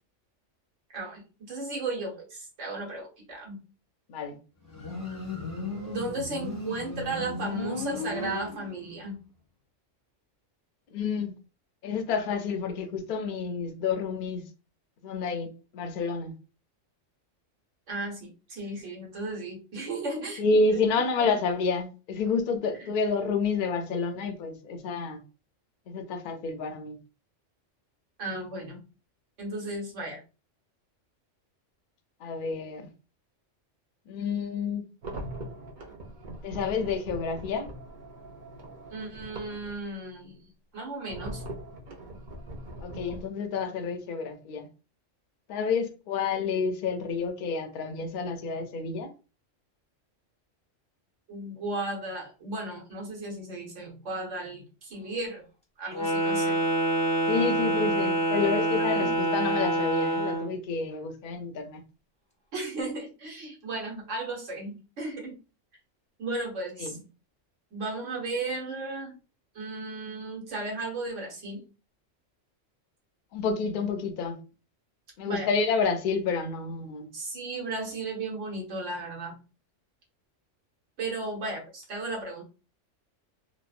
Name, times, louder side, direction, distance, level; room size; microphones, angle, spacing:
voice 1, 1.5-3.6 5.8-9.2 17.9-20.4 20.7-20.8 21.2-21.3 28.2-28.8 29.4-30.2 38.9-40.4 40.7-41.4 51.3-55.4 55.8-56.6 58.9-59.2 62.5-65.4 66.2-67.0 67.7-69.2 69.5-71.6 75.2-75.5 77.1-79.4 81.0-82.4, right 2 dB, 75° right, 1.3 m, -35 dB
Motorcycle, 4.6-9.0, left 3 dB, 15° right, 1.0 m, -36 dB
voice 2, 10.9-11.4 11.8-14.5 15.0-16.3 20.4-25.2 25.9-27.0 32.2-32.9 34.1-34.9 36.4-37.7 42.8-44.7 45.5-49.1 57.3-61.8 66.8-67.0 73.3-74.4 75.2-77.1, left 4 dB, 60° left, 0.5 m, -29 dB
sound 1, 35.0-39.8 41.1-43.3, right 1 dB, 55° right, 0.6 m, -41 dB
Wind instrument woodwind instrument, 55.9-60.5, right 1 dB, 10° left, 0.5 m, -26 dB
3.0 x 2.1 x 2.4 m
omnidirectional pair, 1.3 m